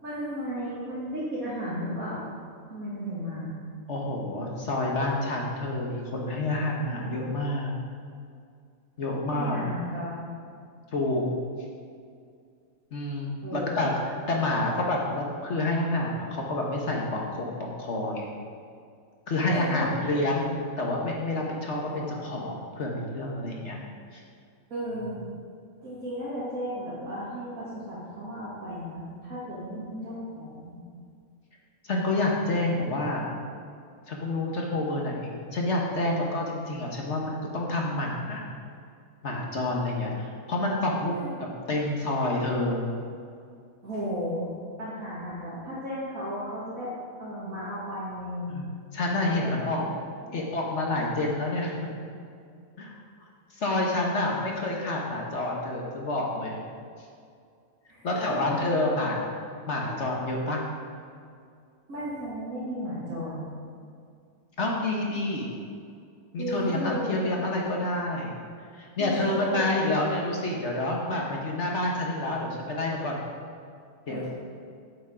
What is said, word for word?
มาทำไมคุณไม่ได้กินอาหารหรือเปล่าทำไมคุณถึงมาโอ้โหซอยบ้านฉันเธอมีคนให้อาหารหมาเยอะมากเยอะมาให้อาหารกหมาจรถูกอืมโอ้แล้วก็แต่แต่หมาก็แบบแล้วคือให้อาหารแล้วเขาก็แบบไม่ใส่ปลอกคงปลอกคอไงคือให้อาหารเลี้ยงแต่ว่าไม่ไม่รับผิดชอบว่าเป็นเจ้าของเผื่อมีเรื่องอะไรอย่างเงี้ยเออจริงๆน่าจะแจ้งแบบว่าให้ปศุสัตว์เขามาเอาไปนะถ้าเกิดไม่มีเจ้าของฉันก็อยากแจ้งแต่ว่าฉันก็ไม่รู้จะโทรเบอร์ไหนฉันอยากแจ้งแล้วก็จริงๆอ่ะฉันว่ามันก็ต้องทำหมันนะหมาจรอะไรเงี้ยเพราะมันออกลูกแบบเต็มซอยเธอ โหปัญหาหนักอะถ้าแจ้งเขาเขาจะได้เออมาเอาไปไงฉันน่ะเห็นมันออกเอะออกมาหลายเจนแล้วเนี่ยซอยฉันน่ะไม่เคยขาดหมาจรเธอจะบอกเลยแล้วแถวบ้านเธอหมาหมาจรเยอะปะไม่ฉันไม่มีหมาจรเอ้าดีดีมีเธอเลี้ยงอะเที่ยวเลี้ยงอะไรก็ได้เนี่ยเธอมันมาอีกแล้วเนี่ยดูสิเดี๋ยวเดี๋ยวมามายืนหน้าบ้านฉันอีกแล้วเดี๋ยวฉันไปไล่มันก่อนโอเค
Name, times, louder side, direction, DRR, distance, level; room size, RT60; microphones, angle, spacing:
voice 1, 0.0-2.2 2.7-3.5 9.3-10.2 13.4-13.8 19.6-20.2 21.8-22.4 24.7-25.2 25.8-30.8 41.1-41.3 43.8-44.5 44.8-46.9 47.2-48.5 49.2-49.8 50.2-50.6 57.9-58.9 61.9-63.5 66.4-67.3 69.0-69.8 71.1-71.3 74.1-74.3, equal, 75° right, -10 dB, 2.4 m, -35 dB
voice 2, 3.9-7.7 9.0-9.6 10.9-11.2 12.9-17.5 17.8-18.3 19.3-23.8 24.1-24.2 31.8-33.3 34.1-38.4 39.2-42.8 48.5-48.6 48.9-49.8 50.3-52.0 52.8-52.9 53.5-56.6 58.0-59.1 59.6-60.6 64.6-65.5 66.3-68.3 68.7-73.2 74.1-74.3, left 2 dB, 55° left, -1 dB, 1.4 m, -28 dB
8.1 x 7.9 x 4.9 m, 2.3 s
omnidirectional pair, 1.5 m